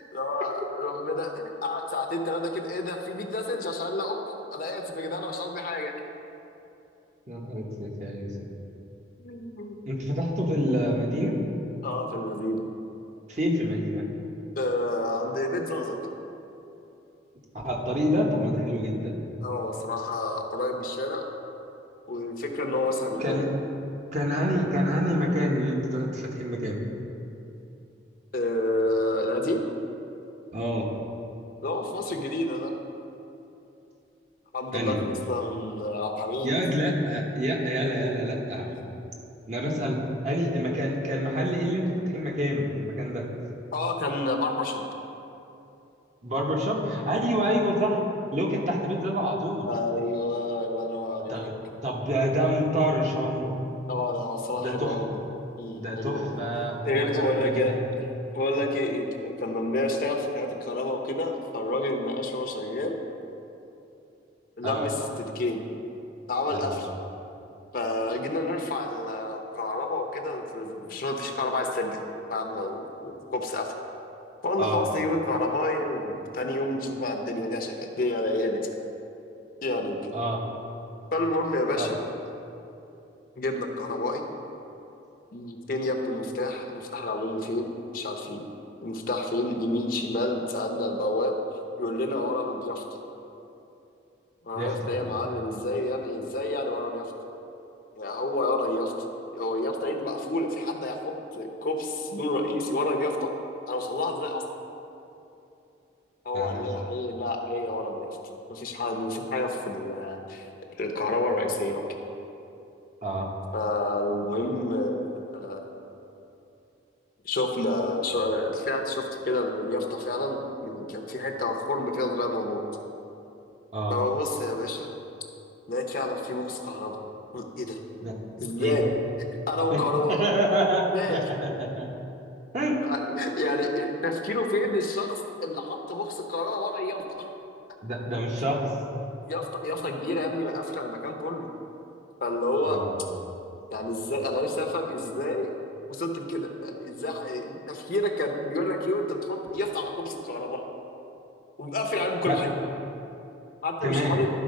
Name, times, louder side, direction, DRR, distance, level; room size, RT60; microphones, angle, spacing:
voice 1, 0.1-5.9 9.2-9.8 11.8-12.6 14.6-16.1 19.4-21.2 22.1-23.5 28.3-29.6 31.6-32.7 34.5-36.5 38.6-38.8 43.7-44.8 49.7-51.5 53.9-55.2 55.6-56.4 56.8-57.8 58.3-62.9 64.6-65.0 65.3-65.7 66.3-66.9 67.7-72.0 72.3-73.7 74.4-78.6 79.6-80.1 81.1-82.0 83.4-84.2 85.3-87.7 87.9-88.4 88.8-91.3 91.8-92.8 94.4-97.1 98.0-98.9 99.3-103.3 103.7-104.4 106.2-108.1 108.5-110.5 110.8-111.8 113.5-115.7 117.2-122.6 123.9-124.9 125.7-127.0 127.3-127.8 128.4-128.9 129.5-130.2 130.9-131.2 132.8-137.3 139.2-141.5 142.2-142.8 143.7-145.5 145.9-150.6 151.6-152.5 153.6-154.3, left 2 dB, 50° left, 3 dB, 0.7 m, -29 dB
voice 2, 7.3-8.3 9.8-11.4 13.3-14.0 17.6-19.2 23.2-23.5 24.1-26.8 30.5-30.9 34.7-35.0 36.4-38.7 39.5-43.3 46.2-48.0 48.3-49.7 51.3-51.5 51.8-53.5 54.6-55.0 55.8-57.7 64.6-64.9 66.5-66.8 74.6-74.8 80.1-80.4 81.8-81.9 94.5-95.1 106.3-106.6 113.0-113.3 123.7-123.9 128.0-128.1 128.6-128.9 129.7-129.8 130.1-131.9 132.5-132.8 137.8-138.7 142.6-143.0 152.3-152.5 153.8-154.2, equal, 40° right, -1 dB, 1.1 m, -27 dB
12.0 x 4.1 x 5.3 m, 2.8 s
head